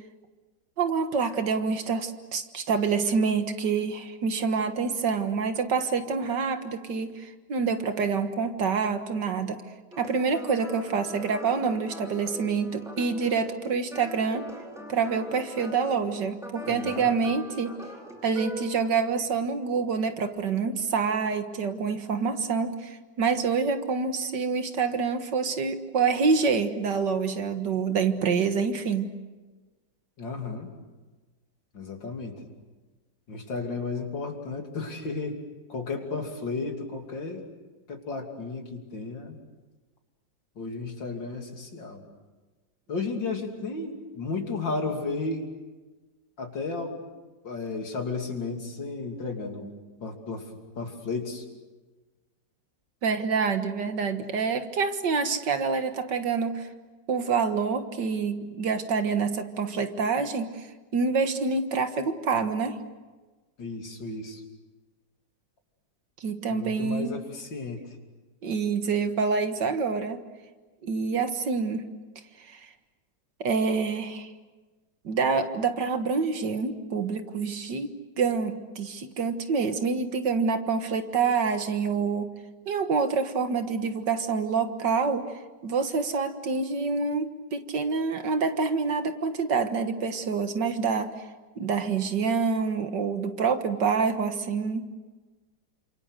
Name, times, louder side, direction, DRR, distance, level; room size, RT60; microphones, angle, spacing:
voice 1, 0.8-9.6 10.0-14.4 14.9-17.7 18.2-29.1 53.0-56.7 57.1-60.7 60.9-62.8 66.2-67.1 68.4-70.2 70.8-71.8 72.5-72.7 73.4-74.3 75.0-77.9 78.2-82.3 82.7-85.3 85.6-91.1 91.6-94.8, right 5 dB, 70° right, 8 dB, 2.1 m, -27 dB
sound 1, 9.9-18.6, right 1 dB, ahead, 4.6 m, -42 dB
voice 2, 16.7-17.1 30.2-30.7 31.7-32.5 33.3-35.4 35.7-37.5 37.9-39.4 40.6-42.0 42.9-45.4 46.4-47.0 47.4-49.7 50.0-50.5 50.8-51.5 63.6-64.4 66.5-68.0, left 3 dB, 85° left, 3 dB, 3.7 m, -33 dB
29.5 x 27.0 x 6.7 m, 1.3 s
omnidirectional pair, 1.9 m